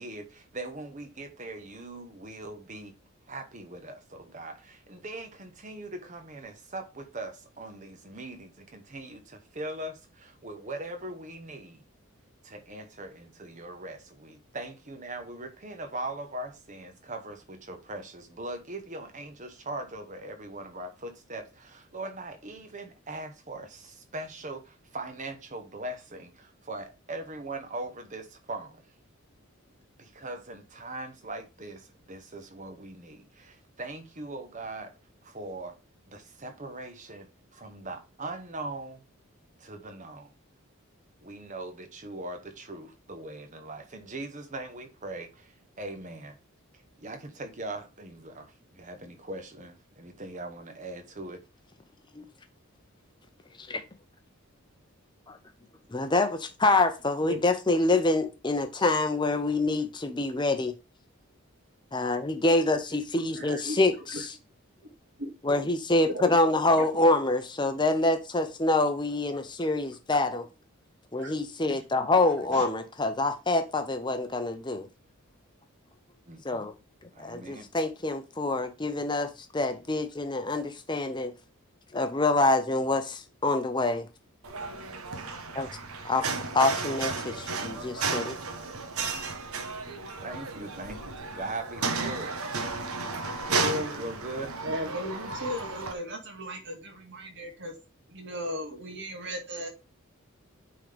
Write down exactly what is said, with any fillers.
that when we get there, you will be happy with us, oh God. And then continue to come in and sup with us on these meetings and continue to fill us with whatever we need to enter into your rest. We thank you now. We repent of all of our sins. Cover us with your precious blood. Give your angels charge over every one of our footsteps. Lord, and I even ask for a special financial blessing for everyone over this phone. Because in times like this, this is what we need. Thank you, oh God, for the separation from the unknown to the known. We know that you are the truth, the way, and the life. In Jesus' name we pray, amen. Y'all can take y'all things off. If you have any questions, anything y'all want to add to it. Well, that was powerful. We're definitely living in a time where we need to be ready. Uh, he gave us Ephesians six, where he said, put on the whole armor. So that lets us know we in a serious battle when he said the whole armor, because half of it wasn't going to do. So I just thank him for giving us that vision and understanding of realizing what's on the way. That's awesome, awesome message you just said it. Thank you, thank you. To God be good. Good, good. That's a, like a good reminder, because, you know, when you ain't read the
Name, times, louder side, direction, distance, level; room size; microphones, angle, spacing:
voice 1, 0.0-2.9 3.3-11.8 12.4-28.8 30.0-34.9 35.2-35.8 36.1-37.3 37.5-39.0 39.6-40.3 41.2-46.3 47.0-51.4 76.3-76.7 77.1-77.6 86.2-86.4 90.2-92.3 93.9-94.5, right 2 dB, 35° right, 1.0 m, -40 dB
voice 2, 55.9-60.7 61.9-64.3 65.4-70.5 71.1-74.9 76.4-76.7 77.2-81.3 81.9-84.1 85.5-85.7 86.0-88.4, left 2 dB, 20° left, 0.7 m, -26 dB
voice 3, 63.3-63.8 64.1-64.2 65.2-65.6 66.1-66.3 66.7-66.9 71.2-71.3 72.5-72.7 93.5-94.1 94.6-97.7 98.1-99.7, left 1 dB, 55° right, 1.9 m, -36 dB
sound 1, 84.4-95.9, right 4 dB, 80° right, 1.1 m, -33 dB
9.1 x 3.9 x 3.4 m
head